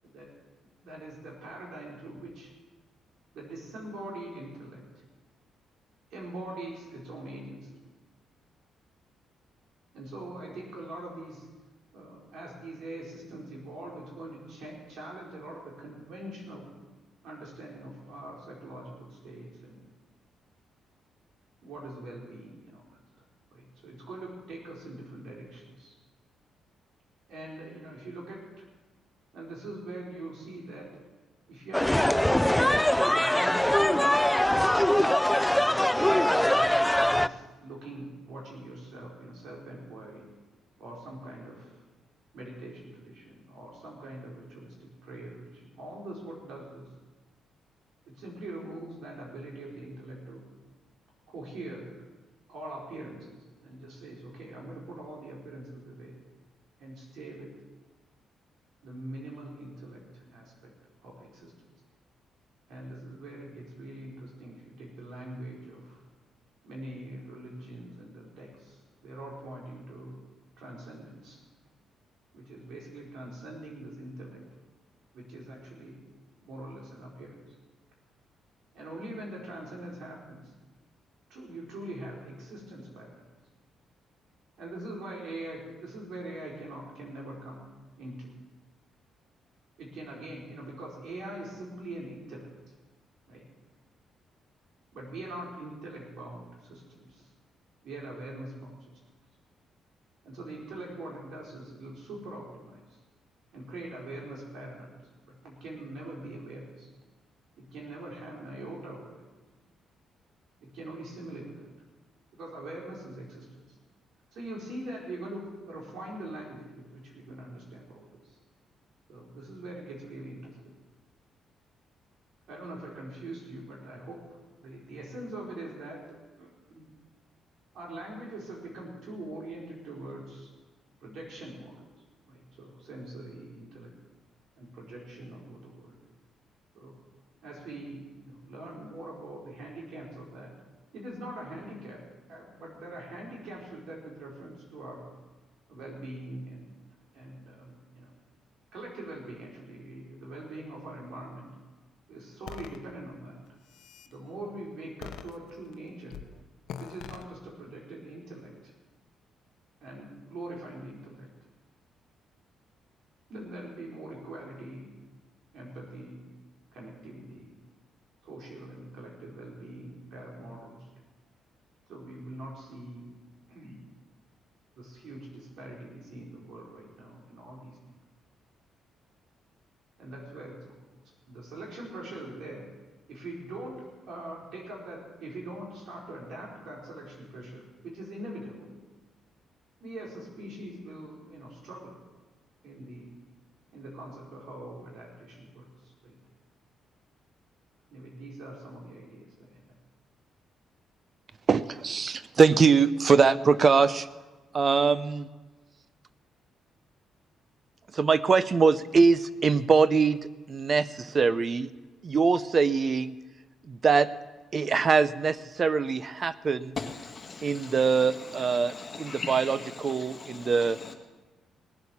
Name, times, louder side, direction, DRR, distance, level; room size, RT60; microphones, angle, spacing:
voice 1, 0.8-2.5 3.3-5.0 6.1-7.7 9.9-11.5 11.9-16.7 17.2-19.8 21.6-22.8 23.5-25.9 27.3-28.6 29.3-30.9 31.5-34.2 35.3-35.5 35.9-40.2 40.8-41.8 42.3-46.8 48.1-50.4 51.3-51.9 52.5-56.1 56.8-57.5 58.8-60.7 61.0-61.7 62.7-66.0 66.6-70.2 70.6-71.4 72.3-74.4 75.1-76.0 76.4-77.4 78.7-80.5 81.3-83.3 84.6-87.6 88.0-88.3 89.8-92.5 93.3-93.4 94.9-97.3 97.8-98.7 100.2-102.8 103.5-104.9 105.2-106.9 107.6-109.2 110.6-111.7 112.3-113.6 114.3-118.4 119.1-120.6 122.5-124.2 124.6-126.9 127.7-130.5 131.0-131.9 132.2-133.9 134.6-136.0 136.7-136.9 137.4-140.6 140.9-142.0 142.3-145.0 145.7-146.7 147.1-148.1 148.7-151.5 152.1-153.4 154.1-156.2 156.8-158.7 159.8-161.3 163.3-164.9 165.5-166.2 166.7-167.5 168.2-170.9 171.9-173.1 173.5-173.8 174.8-178.0 180.0-180.7 181.3-182.6 183.1-188.7 189.8-191.9 192.6-193.1 193.7-196.2 197.9-199.7, right 1 dB, 75° right, -2 dB, 4.7 m, -43 dB
sound 1, 31.7-37.3, left 1 dB, 5° left, 0.4 m, -23 dB
sound 2, 152.5-152.8 153.5-154.1 155.0-155.7 156.1-156.3 156.7-157.2, left 8 dB, 80° left, 0.8 m, -42 dB
voice 2, 201.5-204.1 204.5-205.3 207.9-210.2 210.5-211.7 212.0-213.1 213.7-214.1 214.5-216.8 217.4-220.8, right 5 dB, 45° right, 16 dB, 0.6 m, -23 dB
voice 3, 216.7-220.9, left 4 dB, 40° left, 3 dB, 1.7 m, -40 dB
19.0 x 7.9 x 7.2 m, 1.2 s
cardioid pair, 90°, 0 cm